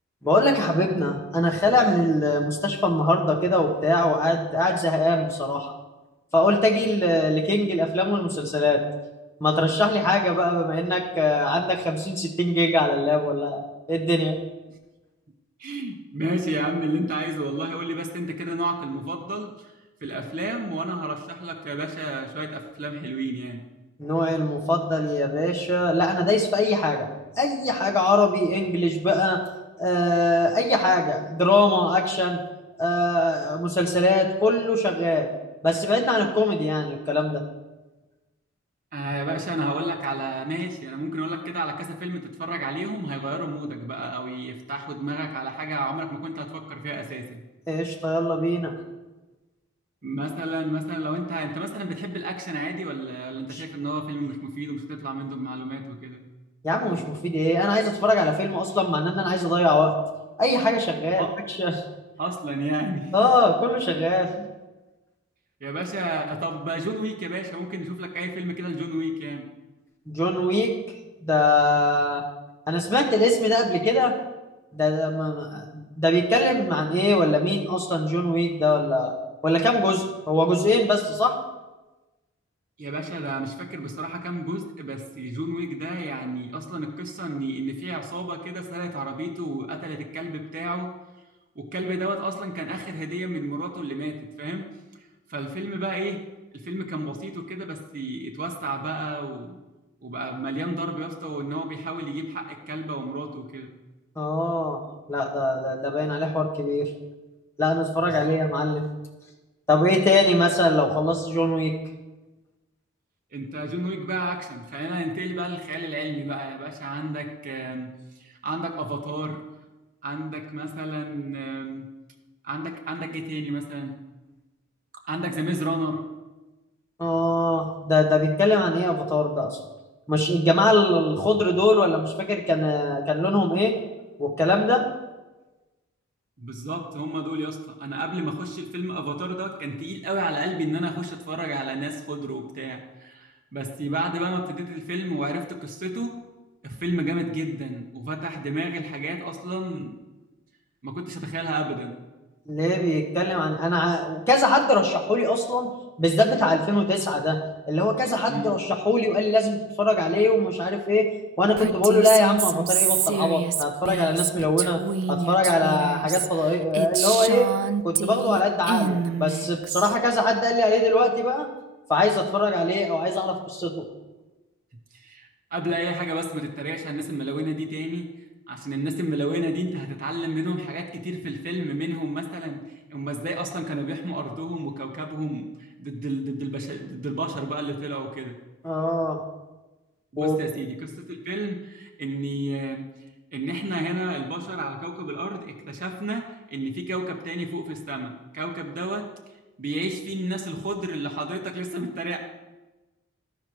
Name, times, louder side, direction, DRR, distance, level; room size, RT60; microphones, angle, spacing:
voice 1, 0.2-5.7 6.3-8.8 9.4-14.4 24.0-27.1 27.4-29.4 29.8-32.4 32.8-35.3 35.6-37.4 47.7-48.8 53.5-53.6 56.6-59.9 60.4-61.3 61.6-61.8 63.1-64.4 70.1-70.7 71.2-72.2 72.7-74.1 74.7-79.1 79.4-81.4 104.2-104.8 105.1-106.9 107.6-108.8 109.7-111.7 127.0-129.6 130.1-133.7 134.2-134.9 152.5-155.7 156.0-157.4 157.7-161.1 161.4-164.8 165.1-167.5 167.8-171.5 171.9-173.9 188.6-189.2 190.2-190.4, left 1 dB, 15° left, 0 dB, 1.1 m, -22 dB
voice 2, 15.6-19.7 20.0-23.6 38.9-47.4 50.0-56.2 61.2-61.3 62.2-63.3 65.6-69.5 82.8-90.9 91.6-94.6 95.3-96.2 96.5-99.6 100.0-103.7 108.2-108.4 113.3-117.9 118.2-119.4 120.0-121.9 122.4-124.0 125.1-126.0 136.4-146.1 146.6-149.9 150.8-151.9 158.3-158.5 174.9-178.1 178.5-182.6 182.9-185.5 185.8-188.3 190.1-192.9 193.3-199.0 199.6-202.2, right 1 dB, 45° right, 3 dB, 0.7 m, -31 dB
Female speech woman speaking, 161.6-168.4 168.7-169.9, right 8 dB, 80° right, 0.4 m, -26 dB
13.0 x 5.0 x 4.6 m, 1.1 s
head